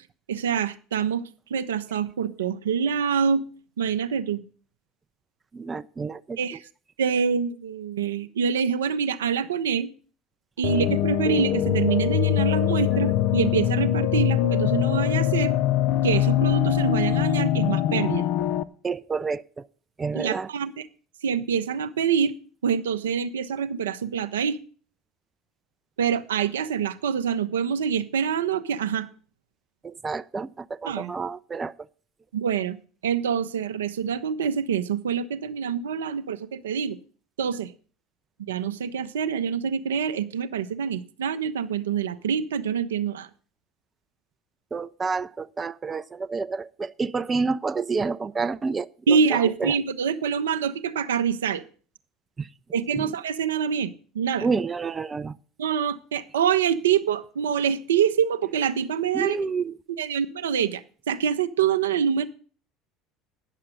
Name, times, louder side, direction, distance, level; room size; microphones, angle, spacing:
voice 1, 0.0-3.4 3.8-4.4 6.4-6.7 7.0-9.9 10.6-15.5 16.0-18.3 20.1-20.9 21.2-22.3 22.6-24.6 26.0-29.1 30.9-31.1 32.3-32.8 33.0-37.0 37.4-37.7 38.4-43.3 49.1-51.6 52.7-54.5 55.6-59.5 59.9-62.3, right 7 dB, 85° right, 0.6 m, -25 dB
voice 2, 5.5-6.4 18.8-19.4 20.0-20.5 29.8-30.5 30.8-31.7 44.7-48.9 49.6-49.7 52.4-52.5 53.0-53.1 54.4-55.3 59.1-59.7, right 4 dB, 25° right, 0.4 m, -28 dB
sound 1, 10.6-18.6, left 12 dB, 60° left, 0.6 m, -23 dB
9.9 x 6.7 x 7.5 m
hypercardioid pair, 70°, 0 cm